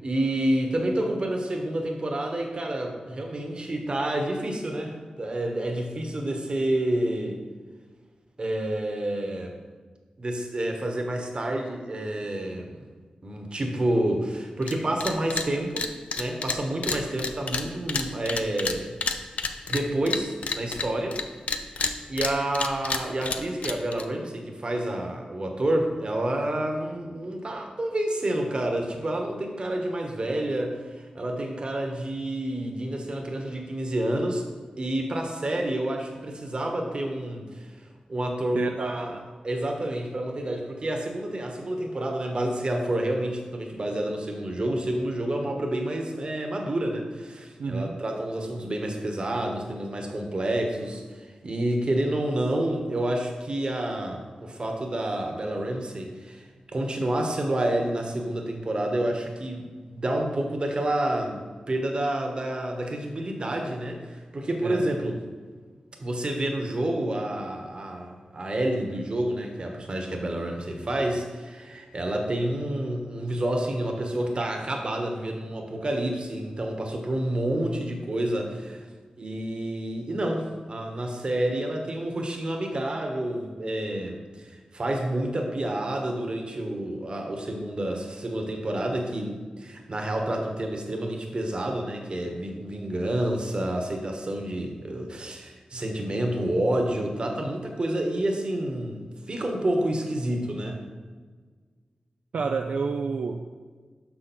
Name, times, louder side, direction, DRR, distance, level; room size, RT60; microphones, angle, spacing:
voice 1, 0.0-7.4 8.4-9.6 10.2-12.9 13.2-15.9 16.2-18.9 19.7-21.2 22.1-34.4 34.8-37.7 38.1-39.1 39.4-51.2 51.4-61.4 61.7-65.2 66.0-78.8 79.2-100.8, right 1 dB, 45° right, 2 dB, 1.2 m, -29 dB
sound 1, 14.6-14.7 15.0-15.5 15.8-21.2 21.5-24.0, left 4 dB, 70° left, 0.5 m, -29 dB
voice 2, 38.5-39.2 47.6-47.9 64.6-65.0 102.3-103.5, right 4 dB, 80° right, 3 dB, 0.4 m, -29 dB
6.2 x 5.8 x 4.4 m, 1.5 s
cardioid pair, 70°, 2 cm